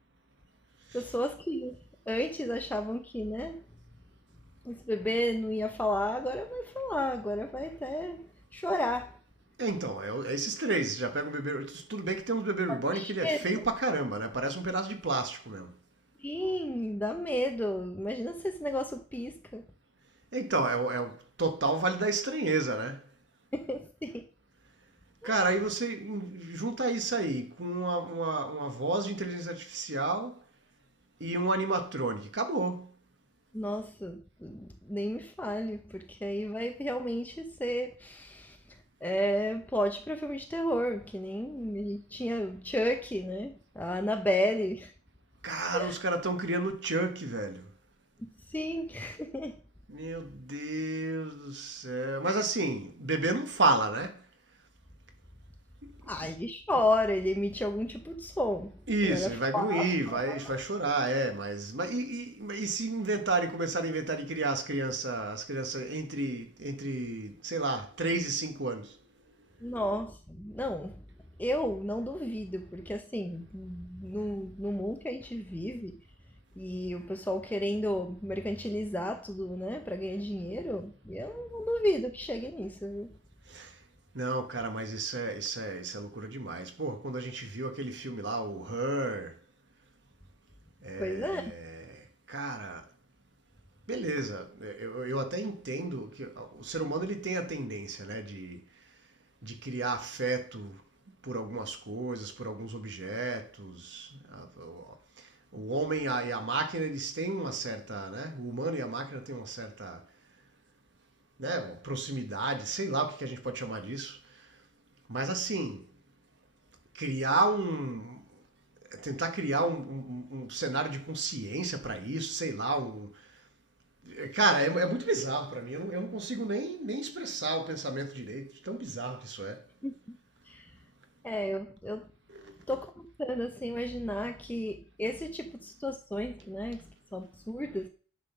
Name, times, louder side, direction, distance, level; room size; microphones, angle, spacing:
voice 1, 0.9-1.8 2.1-3.6 4.6-8.3 8.5-9.1 12.7-13.4 16.2-19.6 23.5-24.3 25.2-25.4 33.5-38.6 39.0-44.9 45.7-46.0 48.5-49.6 56.1-60.6 69.6-71.0 71.4-76.0 76.6-83.1 91.0-91.5 129.8-130.2 130.5-130.7 131.2-132.1 132.7-132.9 133.2-137.9, left 1 dB, 10° left, 0.6 m, -33 dB
voice 2, 9.6-15.7 20.3-23.1 25.2-30.4 31.2-32.9 45.4-47.7 49.9-54.2 55.8-55.9 58.9-69.0 83.5-83.8 84.1-89.3 90.8-92.8 93.9-98.6 99.4-100.8 101.2-105.3 105.5-110.0 111.4-114.2 115.1-115.8 116.9-118.2 118.9-123.2 124.0-129.6 132.3-132.5, right 2 dB, 60° right, 1.2 m, -32 dB
10.5 x 3.7 x 5.8 m
head